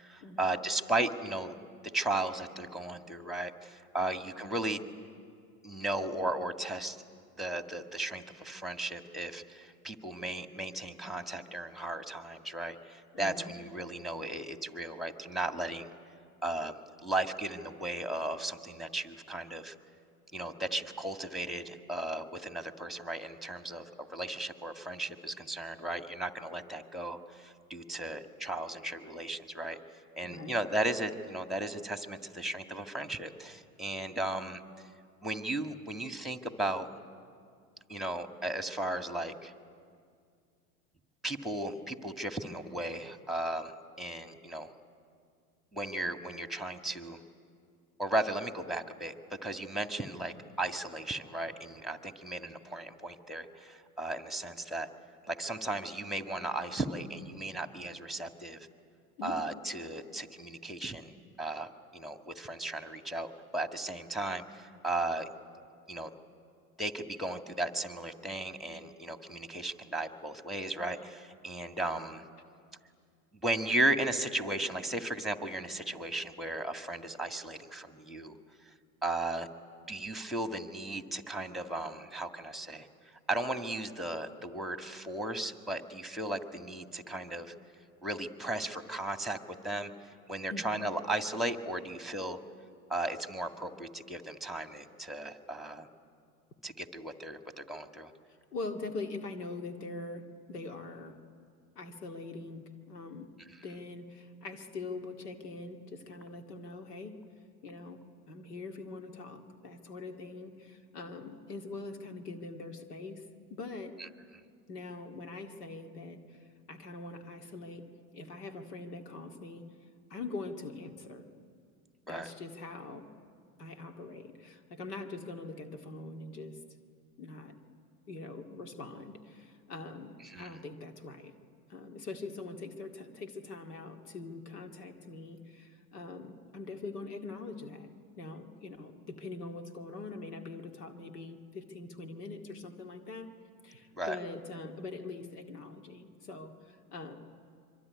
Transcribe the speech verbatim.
uh, despite you know the trials that they're going through, right? Uh, you can really know or or test the the the strength of a friendship if people main, maintain contact during hard times, right? That's when Mhm. you really know it, it's real, right? They're not letting um, life get in the way of something that you've kind of you know that you've cultivated uh, with another person, right? In terms of a relationship or a friendship is concerned, right? You're not going to let that go due to trials and tribulations, right? And you Right. know that is a you know that is a testament to the strength of a friendship. And um when you when you think about you know a- as far as like people people drifting away um and you know when you're when you're trying to, or rather let me go back a bit because you mentioned like isolation, right? And I think you made an important point there, uh, in the sense that like sometimes you may want to isolate and you may not be as receptive Mhm. uh, to to communication, uh, you know, with friends trying to reach out, but at the same time, uh, you know, they could be going through that similar thing, and you know, communication can die both ways, right? And um, when you're in a situation, like say for example, you're in a situation where a friend is isolating from you, uh, do you feel the need to kind of um how can I say? I don't want to use the the word force, but do you feel like the need to kind of really press for contact with them when they're trying Mhm. to l- isolate, or do you feel uh, it's more appropriate to give them time to to uh, to get through what they're what they're going through? Well, definitely if I know that they're they are isolating, um, Mhm. then I still will check in, just kind of let them know, hey, you know, I'm here if you want to talk, that sort of thing. Um, as well as kind of give them their space. But now, when I say that I kind of want to isolate, if I have a friend that calls me, I'm going to answer. Right. That's just how I operate. Like, I'm not just gonna look at the phone and just not, you know, respond. Um, I don't Mhm. think that's right. Um, especially if someone takes their t- takes the time out to contact me. Um, I'm definitely going to acknowledge that. Now, you know, depending on what's going on, I may not be able to talk maybe fifteen, twenty minutes or something like that, Right. but um, but at least acknowledging. So um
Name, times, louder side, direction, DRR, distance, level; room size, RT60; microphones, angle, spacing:
voice 1, 0.0-1.5 1.9-4.8 5.6-7.0 7.4-15.9 16.4-19.7 20.3-29.8 30.2-34.6 35.2-36.9 37.9-39.5 41.2-43.7 44.0-44.7 45.7-47.2 48.0-49.1 49.4-54.9 55.3-58.7 59.2-65.3 65.9-66.1 66.8-72.2 73.3-78.4 79.0-79.5 79.9-82.9 83.3-87.5 88.0-89.9 90.3-92.4 92.9-95.9 96.6-98.1 114.0-114.1 122.1-122.3 130.2-130.6 144.0-144.2, right 1 dB, ahead, 6 dB, 1.7 m, -35 dB
voice 2, 13.1-13.6 30.2-30.6 59.2-59.4 90.5-90.7 98.5-101.2 101.8-103.3 103.6-107.2 107.6-108.0 108.3-113.9 114.7-117.8 118.1-119.6 120.1-121.3 122.1-123.1 123.6-126.6 127.2-127.6 128.1-131.3 131.7-137.9 138.2-143.3 143.6-147.2, left 3 dB, 85° left, 5 dB, 2.2 m, -43 dB
24.5 x 24.0 x 9.6 m, 2.2 s
hypercardioid pair, 90°, 46 cm